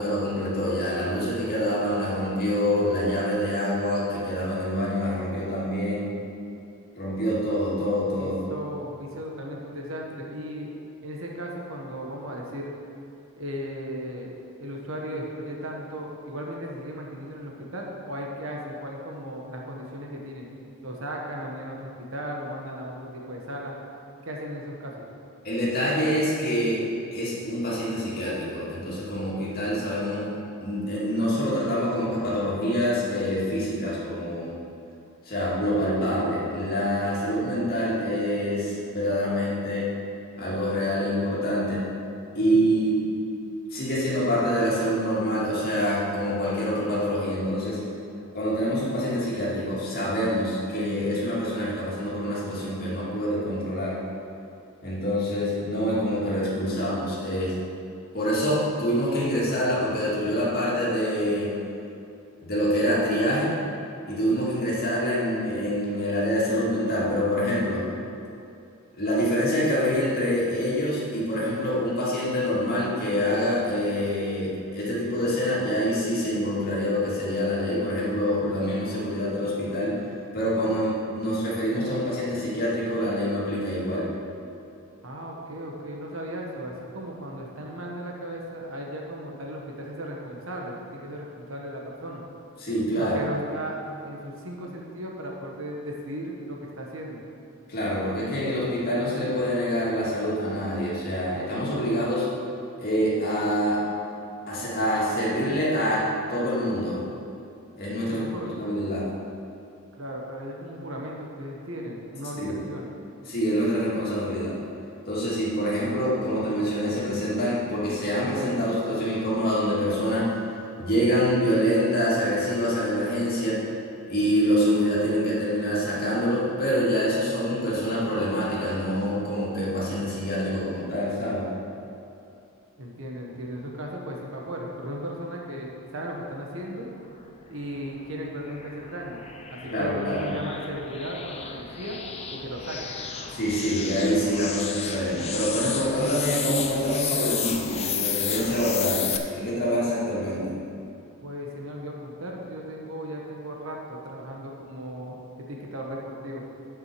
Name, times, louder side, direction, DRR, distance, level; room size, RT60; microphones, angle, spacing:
voice 1, 0.0-6.0 7.0-8.4 25.4-26.8 27.1-30.3 30.6-34.5 35.2-39.9 40.4-41.8 42.3-43.0 43.7-47.8 48.3-54.0 54.8-57.6 58.1-61.5 62.4-63.5 64.1-67.9 69.0-79.9 80.3-84.1 92.6-93.2 97.7-102.3 102.8-103.8 104.5-107.0 107.8-109.1 112.4-112.5 113.3-114.6 115.1-120.3 120.8-123.6 124.1-131.5 139.6-140.3 143.3-149.0 149.3-150.5, equal, 45° left, -7 dB, 2.4 m, -26 dB
voice 2, 8.2-10.7 11.0-12.7 13.4-14.3 14.6-20.5 20.8-23.8 24.2-25.1 42.4-42.7 85.0-92.2 93.0-97.2 108.0-108.6 109.9-112.9 132.8-136.9 137.5-139.2 139.5-142.0 142.3-142.9 151.2-156.4, equal, 65° right, -1 dB, 1.4 m, -36 dB
sound 1, 137.6-149.2, left 7 dB, 30° left, 0.5 m, -33 dB
7.5 x 6.1 x 6.8 m, 2.6 s
head